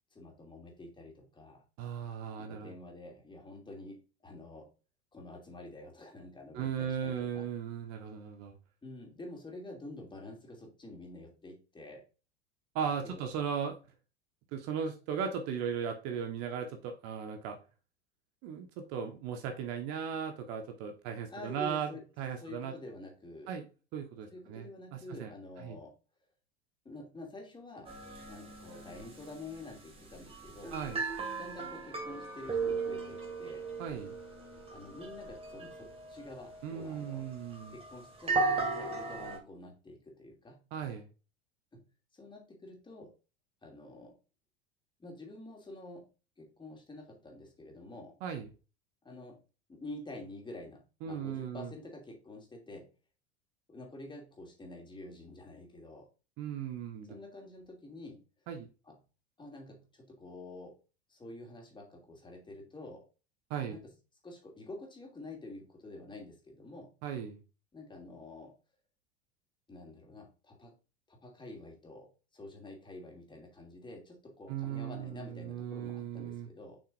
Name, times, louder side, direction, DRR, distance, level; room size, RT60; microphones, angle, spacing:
voice 1, 0.1-1.6 2.4-4.7 5.1-7.5 8.8-12.1 13.0-13.3 21.3-22.0 22.4-23.5 24.3-26.0 26.8-27.9 28.3-30.8 31.4-33.7 34.7-37.3 37.7-40.7 41.7-43.1 43.6-44.2 45.0-48.2 49.0-49.4 49.7-52.9 53.7-56.1 57.1-58.2 58.8-59.0 59.4-60.8 61.1-63.1 63.7-63.9 64.2-67.0 67.7-68.6 69.7-70.8 71.1-76.8, left 2 dB, 15° left, 1 dB, 2.7 m, -48 dB
voice 2, 1.8-2.7 6.5-8.5 12.7-13.7 14.5-17.6 18.4-21.9 22.2-22.7 23.5-23.6 23.9-25.3 25.6-25.8 30.7-31.0 33.8-34.1 36.6-37.8 40.7-41.1 48.2-48.5 51.0-51.7 56.4-57.2 58.5-58.7 63.5-63.8 67.0-67.4 74.5-76.5, right 7 dB, 50° right, 5 dB, 1.5 m, -37 dB
sound 1, 27.9-39.4, right 4 dB, 15° right, 2.1 m, -37 dB
7.1 x 6.0 x 2.6 m, 0.33 s
figure-of-eight pair, 80°, 33 cm